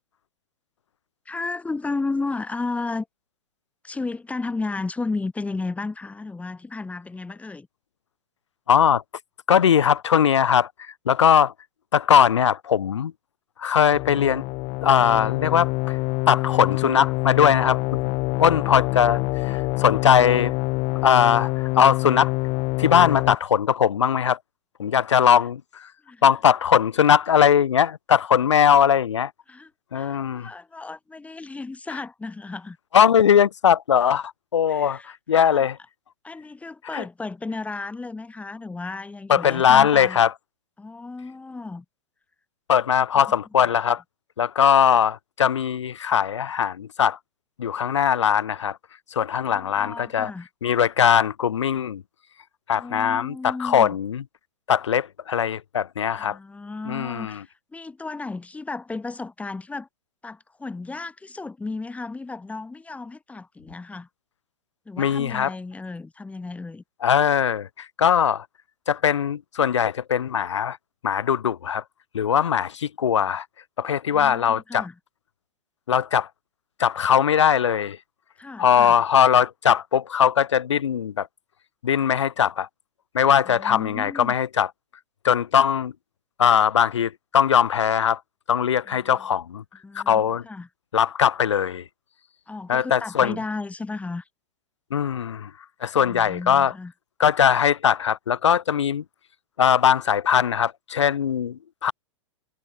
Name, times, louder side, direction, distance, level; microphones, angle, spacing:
voice 1, 1.3-3.1 3.8-7.7 26.1-26.2 29.5-32.8 34.7-35.7 36.2-40.2 40.8-41.8 43.1-43.3 49.5-50.5 52.7-54.0 56.2-59.9 60.2-64.1 64.9-66.8 74.1-75.0 78.4-79.0 83.5-84.3 88.9-89.3 89.8-90.7 92.5-94.3 96.0-96.9, left 3 dB, 10° left, 4.2 m, -34 dB
voice 2, 8.7-9.0 9.5-10.7 11.1-11.5 11.9-13.1 13.6-14.4 14.8-16.0 16.3-18.1 18.4-19.2 19.5-20.5 21.0-22.3 22.8-24.4 24.8-25.9 26.2-29.3 29.9-30.5 32.9-35.0 35.3-35.7 36.9-37.0 39.3-40.3 42.7-44.0 44.4-47.2 47.6-48.8 49.1-50.3 50.6-52.0 52.7-54.2 54.7-56.4 56.9-57.4 65.0-65.5 67.0-68.4 68.9-70.8 71.0-71.8 72.1-73.4 73.8-74.9 75.9-76.3 76.8-78.0 78.6-81.3 81.8-82.7 83.1-84.7 85.2-85.9 86.4-88.2 88.5-89.6 89.9-90.4 90.9-91.8 92.7-93.4 94.9-95.5 95.8-96.7 97.2-99.0 99.6-101.9, left 8 dB, 65° left, 0.6 m, -20 dB
sound 1, 13.9-23.4, left 25 dB, 35° left, 0.9 m, -26 dB
figure-of-eight pair, 100°, 16 cm